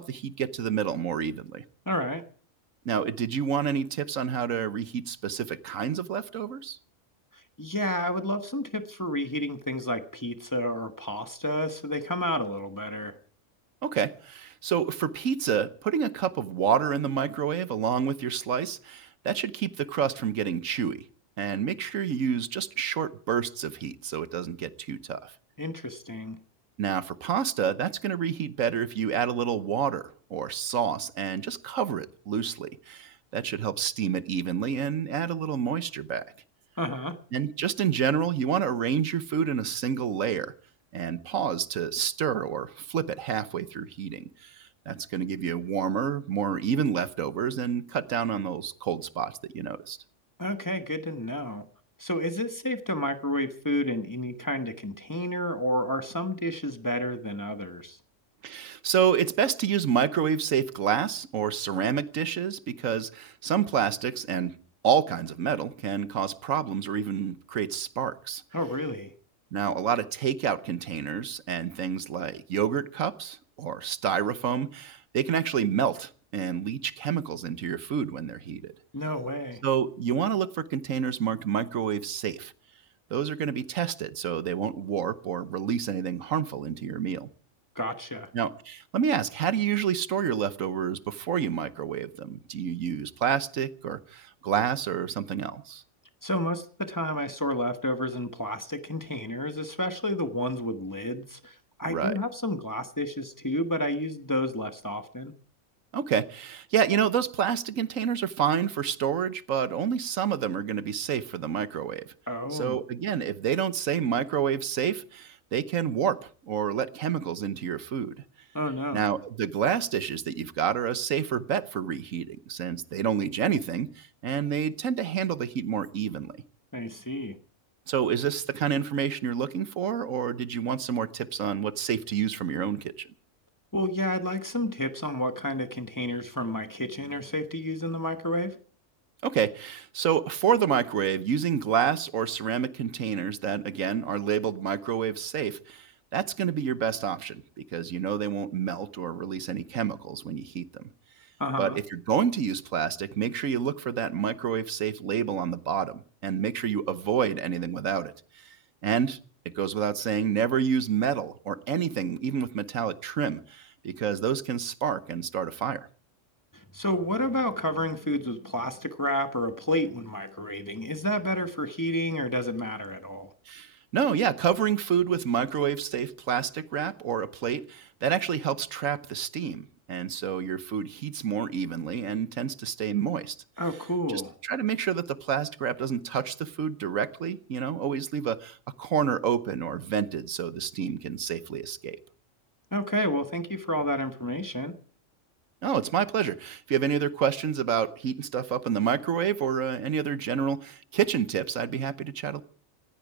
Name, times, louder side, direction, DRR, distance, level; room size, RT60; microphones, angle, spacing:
voice 1, 0.0-1.6 2.8-6.8 13.8-21.0 21.4-25.3 26.8-36.2 37.3-40.5 40.9-50.0 58.4-64.5 64.8-68.4 69.5-78.7 79.6-82.5 83.1-87.3 88.3-95.8 101.9-102.1 105.9-112.1 112.5-118.1 118.9-126.3 127.9-133.1 139.2-147.4 147.7-150.8 151.6-158.1 158.8-159.2 159.5-165.9 173.5-183.4 184.1-192.0 195.6-202.4, right 8 dB, 90° right, 14 dB, 1.4 m, -28 dB
voice 2, 1.9-2.2 7.6-13.2 25.6-26.4 36.8-37.2 50.4-51.6 52.0-58.0 68.5-69.1 78.9-79.6 87.7-88.3 96.2-105.3 112.3-112.8 118.5-119.0 126.7-127.4 133.7-138.6 151.4-151.8 166.5-173.3 183.6-184.3 192.7-194.7, equal, 15° left, 7 dB, 1.1 m, -30 dB
18.5 x 15.5 x 4.8 m, 0.43 s
omnidirectional pair, 1.3 m